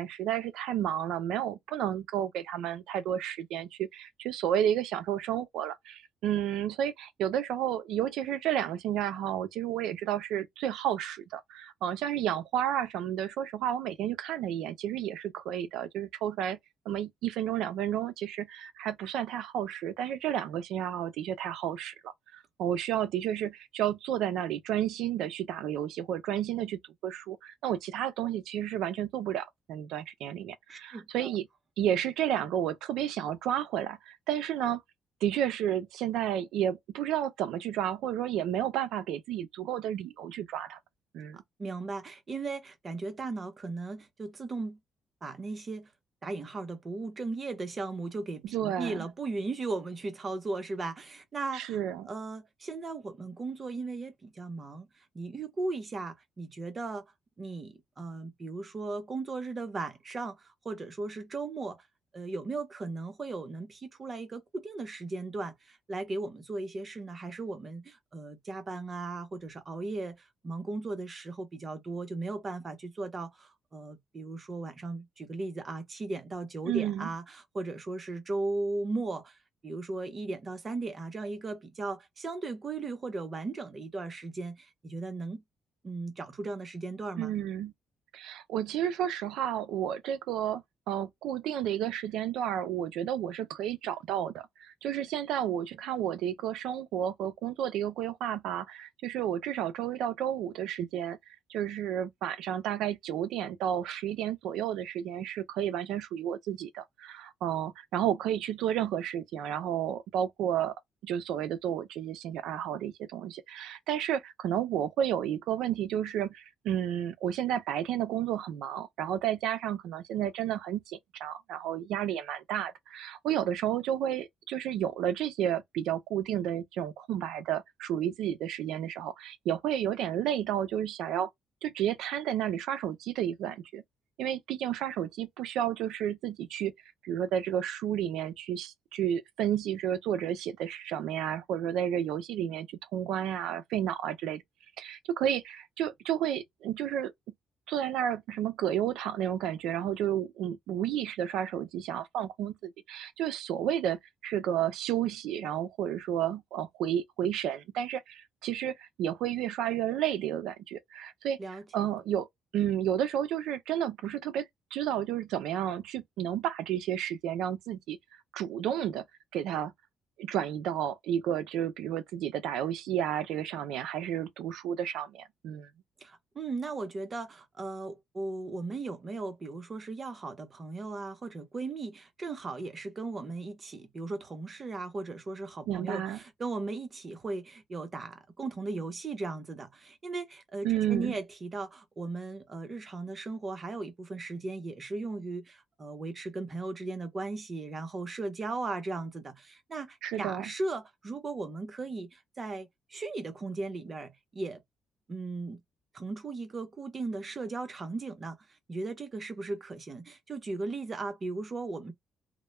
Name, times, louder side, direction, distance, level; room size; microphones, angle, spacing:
voice 1, 0.0-16.6 16.9-31.5 31.8-34.8 35.2-40.8 41.1-41.4 48.5-49.1 51.5-52.1 76.6-77.1 87.2-87.7 88.1-101.2 101.5-110.7 111.0-131.3 131.6-133.8 134.2-136.7 137.0-144.4 144.8-147.1 147.7-152.5 152.9-162.3 162.5-168.0 168.3-169.0 169.3-169.7 170.2-175.7 185.7-186.2 190.6-191.2 200.0-200.5, right 10 dB, 90° right, 0.4 m, -31 dB
voice 2, 30.7-31.3 41.6-44.8 45.2-45.9 46.2-51.8 52.0-57.1 57.4-61.8 62.1-79.4 79.6-85.4 85.8-87.3 161.4-161.8 176.0-204.6 205.1-205.6 205.9-208.4 208.7-211.9, right 3 dB, 35° right, 0.7 m, -37 dB
2.1 x 2.1 x 3.0 m
cardioid pair, 90°, 0 cm